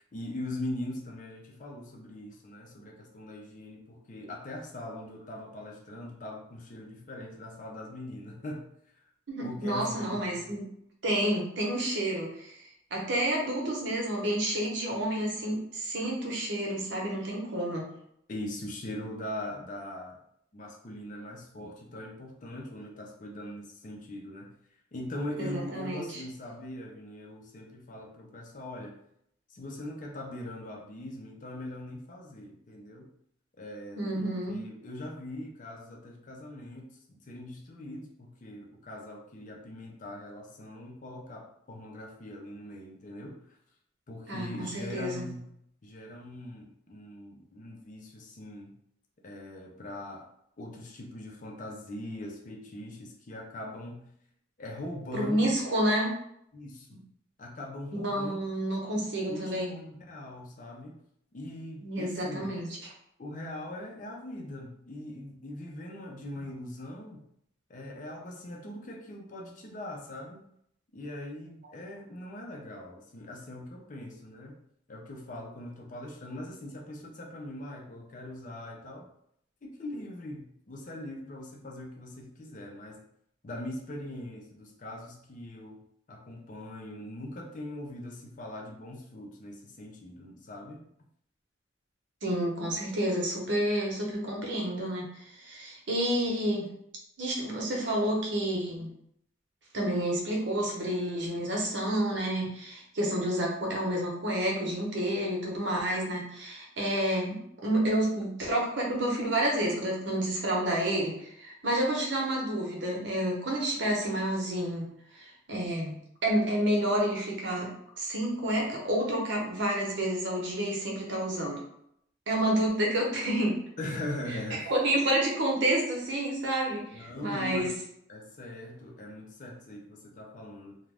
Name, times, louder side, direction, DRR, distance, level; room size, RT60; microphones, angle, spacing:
voice 1, 0.0-8.7 9.4-10.5 18.3-20.2 20.5-24.5 24.9-29.0 29.5-33.1 33.6-43.4 44.1-45.5 45.8-48.8 49.2-50.3 50.6-54.1 54.6-55.5 56.5-57.0 57.4-58.4 59.3-61.0 61.3-62.5 63.2-67.2 67.7-70.4 70.9-74.6 74.9-79.1 79.6-83.0 83.4-85.8 86.1-90.9 123.8-124.7 126.9-127.8 128.1-130.8, left 1 dB, 45° left, 0 dB, 0.5 m, -41 dB
voice 2, 9.3-10.6 11.0-17.8 25.4-26.2 34.0-34.6 44.3-45.3 55.1-56.1 57.9-59.7 61.8-62.7 92.2-96.7 97.2-98.9 99.7-114.8 115.1-115.9 116.2-117.7 118.0-121.6 122.3-123.6 124.7-127.7, right 1 dB, 70° right, -2 dB, 0.8 m, -29 dB
2.5 x 2.2 x 3.3 m, 0.72 s
head